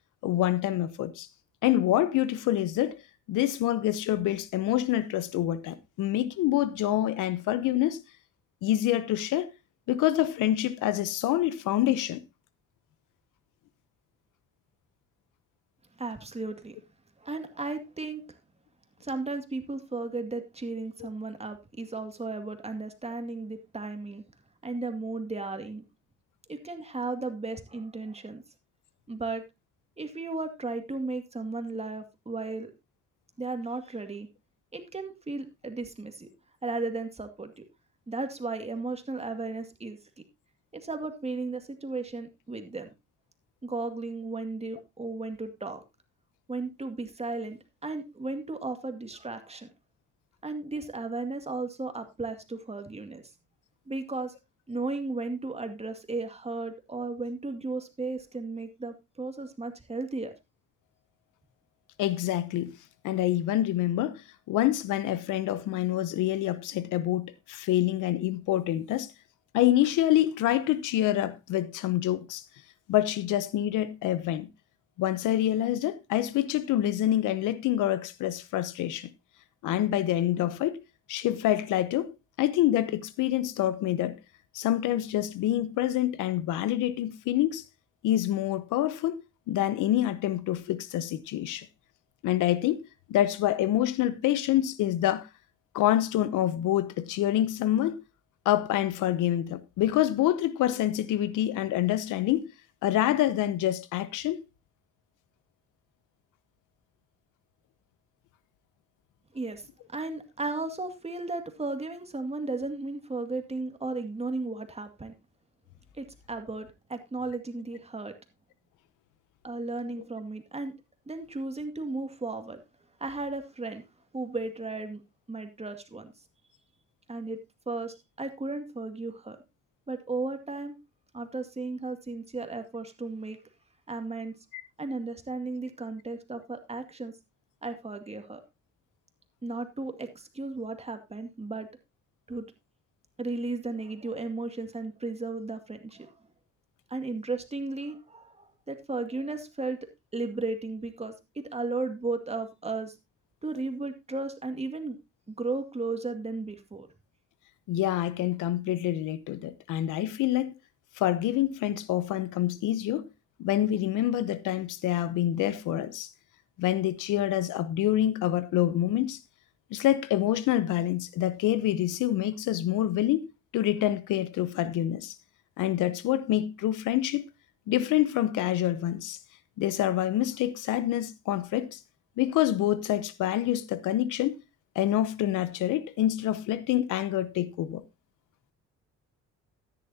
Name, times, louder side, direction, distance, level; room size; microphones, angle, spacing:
voice 1, 0.2-1.3 1.6-3.0 3.3-8.0 8.6-9.5 9.9-12.2 62.0-62.8 63.0-64.2 64.5-69.1 69.5-72.4 72.9-74.5 75.0-79.1 79.6-80.8 81.1-84.2 84.5-87.6 88.0-89.2 89.5-91.7 92.2-92.8 93.1-95.3 95.7-98.0 98.4-102.5 102.8-104.4 134.5-134.6 157.7-160.5 161.0-163.1 163.4-166.1 166.6-169.2 169.7-173.3 173.5-175.1 175.6-177.3 177.7-179.2 179.6-181.8 182.2-184.4 184.7-187.8, left 13 dB, 90° left, 0.9 m, -26 dB
voice 2, 16.0-16.8 17.2-18.4 19.0-24.2 24.6-25.8 26.5-28.4 29.1-29.4 30.0-32.7 33.4-34.3 34.7-36.3 36.6-37.6 38.1-40.0 40.7-42.9 43.6-45.8 46.5-49.7 50.4-53.2 53.9-54.3 54.7-60.3 109.3-115.1 115.9-118.1 119.4-120.7 121.1-122.6 123.0-123.8 124.1-125.0 125.3-126.1 127.1-127.4 127.7-129.4 129.9-130.8 131.1-133.4 133.9-134.3 134.8-137.1 137.6-138.4 139.4-141.7 142.3-142.5 143.2-146.1 146.9-149.8 150.1-152.9 153.4-155.0 155.3-156.9, right 3 dB, 20° right, 2.2 m, -35 dB
13.0 x 10.5 x 2.8 m
cardioid pair, 90°, 30 cm